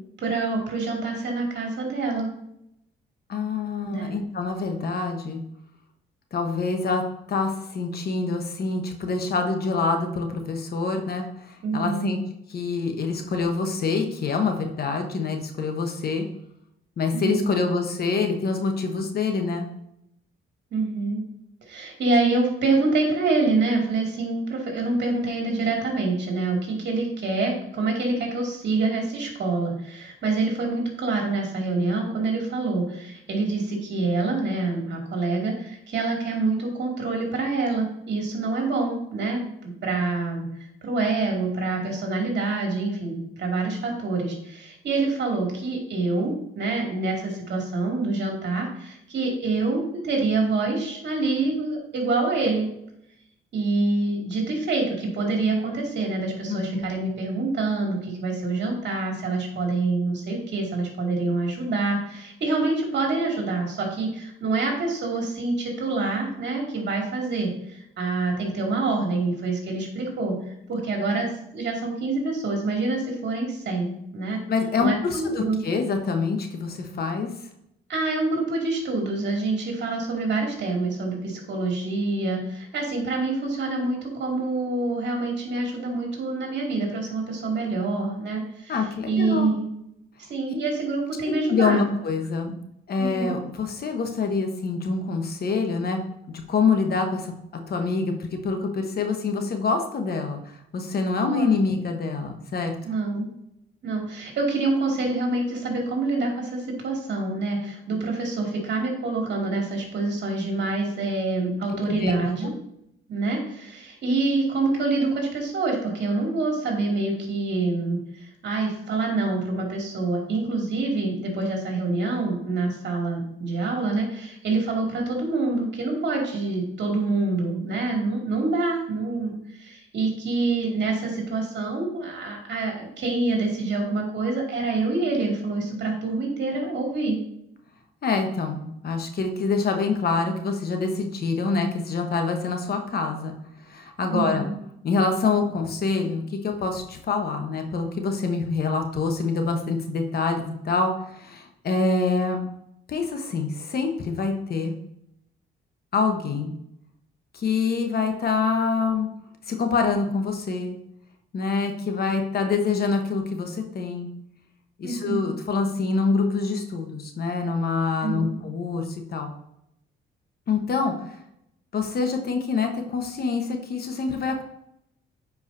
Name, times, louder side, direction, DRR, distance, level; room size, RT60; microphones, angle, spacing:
voice 1, 0.2-2.3 3.8-4.2 11.6-12.1 17.1-17.5 20.7-21.2 21.7-39.5 39.8-40.5 40.8-52.7 53.5-70.3 70.7-74.4 74.8-75.6 77.9-88.8 89.1-89.7 90.3-91.8 93.0-93.3 101.2-101.5 102.8-103.3 103.8-112.5 113.1-118.0 118.4-137.2 144.1-144.6 164.8-165.3 168.0-168.4, right 3 dB, 60° right, 0 dB, 2.3 m, -26 dB
voice 2, 3.3-5.4 6.3-7.0 7.3-12.2 12.5-16.2 17.0-19.7 56.5-56.8 74.5-75.2 75.6-77.3 88.7-89.5 91.5-92.6 92.9-96.0 96.5-102.7 111.7-112.5 138.0-143.3 143.7-144.4 144.8-152.5 152.9-154.7 155.9-156.5 157.3-159.1 159.5-160.8 161.3-164.1 164.8-169.3 170.5-171.1 171.7-174.4, left 4 dB, 50° left, 4 dB, 1.1 m, -26 dB
9.5 x 4.8 x 2.7 m, 0.78 s
cardioid pair, 90°, 20 cm